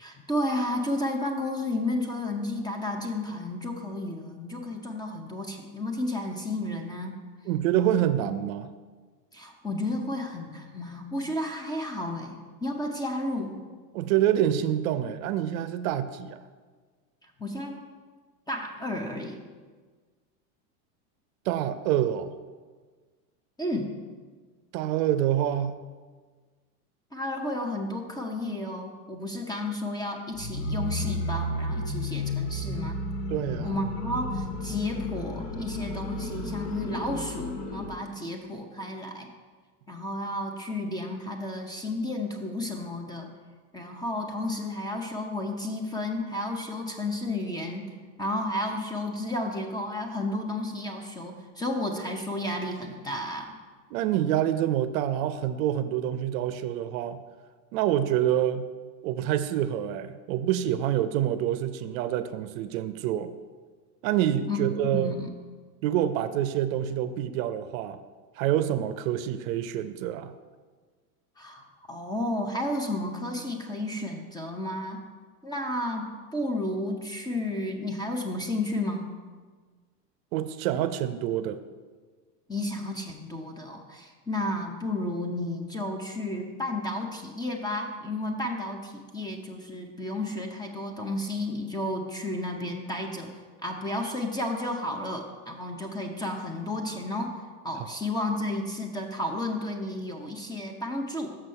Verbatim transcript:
对啊，就在办公室里面吹冷气、打打键盘就可以了，你就可以赚到很多钱。有没有听起来很吸引人啊？你觉得会很难吗？我觉得会很难吗？我觉得还好诶，你要不要加入？我觉得有点心动哎。啊，你现在是大几啊？我现在大二而已。大二哦。嗯，大二的话，大二会有很多课业哦。我不是刚刚说要一起用细胞，然后一起写程式吗？对啊。我们还要解剖一些东西，像是老鼠，然后把它解剖开来，然后要去量它的心电图什么的，然后同时还要修微积分，还要修程式语言，然后还要修资料结构，还有很多东西要修，所以我才说压力很大啊。那你压力这么大，然后很多很多东西都要修的话，那我觉得我不太适合哎，我不喜欢有这么多事情要在同时间做。那你觉嗯得嗯。如果把这些东西都避掉的话，还有什么科系可以选择啊？哦，还有什么科系可以选择吗？那不如去，你还有什么兴趣吗？我想要钱多的。你想要钱多的哦，那不如你就去半导体业吧，因为半导体业就是不用学太多东西，你就去那边待着啊，不要睡觉就好了，然后你就可以赚很多钱哦。哦，好。希望这一次的讨论对你有一些帮助。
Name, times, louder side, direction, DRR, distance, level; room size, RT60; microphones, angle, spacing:
voice 1, 0.0-7.2 9.3-13.5 17.4-17.8 18.5-19.4 23.6-24.0 27.1-33.0 33.6-39.3 39.9-43.3 43.7-47.9 48.2-53.6 64.5-65.3 71.4-75.0 75.4-79.1 82.5-93.3 93.6-97.4 97.6-101.4, left 1 dB, 10° left, 3 dB, 0.6 m, -32 dB
voice 2, 7.5-8.7 13.9-16.4 21.5-22.3 24.7-25.8 33.3-33.8 53.9-57.2 57.7-58.6 59.0-63.3 64.0-65.2 65.8-68.0 68.4-70.3 80.3-81.6 97.8-97.9, right 11 dB, 60° right, 11 dB, 0.6 m, -27 dB
sound 1, 30.3-38.0, left 1 dB, 55° left, 1.2 m, -32 dB
6.3 x 6.2 x 5.5 m, 1.5 s
supercardioid pair, 120°, 47 cm